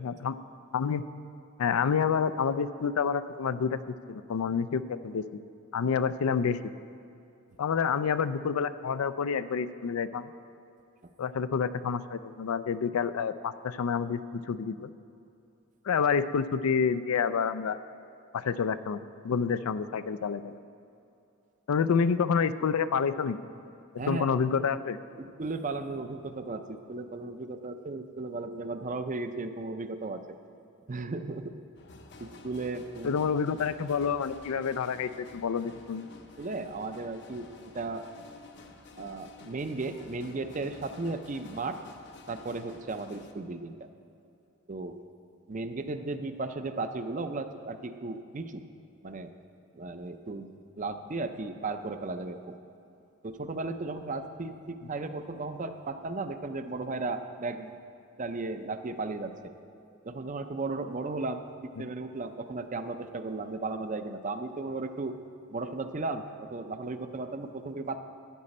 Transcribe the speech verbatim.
হ্যাঁ, আম আমি হ্যাঁ, আমি আবার আমাদের স্কুলটা আবার হচ্ছে তোমার দুইটা শিফট ছিল, তোমার নিচে একটা ডে শিফট। আমি আবার ছিলাম ডে শিফট। আমাদের আমি আবার দুপুরবেলা খাওয়া দাওয়া করে একবারে স্কুলে যাইতাম। তো আসলে খুব একটা সমস্যা হতো না, বা যে বিকাল আহ, পাঁচটার সময় আমাদের স্কুল ছুটি দিত, পরে আবার স্কুল ছুটি দিয়ে আবার আমরা বাসায় চলে আসতাম আর কি, বন্ধুদের সঙ্গে সাইকেল চালাতে। তাহলে তুমি কি কখনো স্কুল থেকে পালাইছো নাকি? হ্যাঁ, এরকম হ্যাঁ, কোনো অভিজ্ঞতা আছে? স্কুলে পালানোর অভিজ্ঞতা তো আছে, স্কুলে পালানোর অভিজ্ঞতা আছে, স্কুলে পালাতে আবার ধরাও হয়ে গেছে, এরকম অভিজ্ঞতাও আছে। স্কুলে তো তোমার অভিজ্ঞতা একটু বলো, মানে কিভাবে ধরা খাইছো একটু বলো দেখি শুনি। স্কুলে আমাদের আর কি এটা মেইন গেট, মেইন গেটের সাথেই আর কি মাঠ, তারপরে হচ্ছে আমাদের স্কুল বিল্ডিংটা। তো মেইন গেটের যে দুই পাশে যে প্রাচীরগুলো ওগুলো আর কি একটু নিচু, মানে মানে একটু লাফ দিয়ে আর কি পার করে ফেলা যাবে এরকম। তো ছোটবেলায় তো যখন ক্লাস থ্রি সিক্স ফাইভে পড়তাম তখন তো আর পারতাম না, দেখতাম যে বড় ভাইরা ব্যাগ চালিয়ে লাফিয়ে পালিয়ে যাচ্ছে। যখন যখন একটু বড় বড় হলাম, সিক্স সেভেনে উঠলাম, তখন আর কি আমরা চেষ্টা করলাম যে পালানো যায় কিনা। তো আমি তো ওর একটু বড় সড়ো ছিলাম, অত লাফালাফি করতে পারতাম না, প্রথম থেকে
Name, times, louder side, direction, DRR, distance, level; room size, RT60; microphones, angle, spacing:
voice 1, 0.0-0.3 0.7-1.0 1.6-3.8 4.1-5.2 5.7-6.6 7.6-10.3 11.2-14.9 15.9-17.8 18.3-20.6 21.7-23.4 24.1-25.0 33.0-36.1 61.8-61.9, left 6 dB, 85° left, 13 dB, 0.4 m, -28 dB
voice 2, 24.0-24.5 25.2-30.4 30.9-31.6 32.2-33.2 36.4-37.5 37.7-38.1 39.0-41.8 42.3-43.9 44.7-45.0 45.5-48.6 49.0-49.3 49.7-50.5 50.8-52.6 53.2-57.7 58.2-59.5 60.0-65.2 65.5-68.0, right 3 dB, 35° right, 8 dB, 0.5 m, -35 dB
sound 1, 31.8-43.3, left 3 dB, 55° left, 0.8 m, -51 dB
12.5 x 9.6 x 4.2 m, 2.6 s
head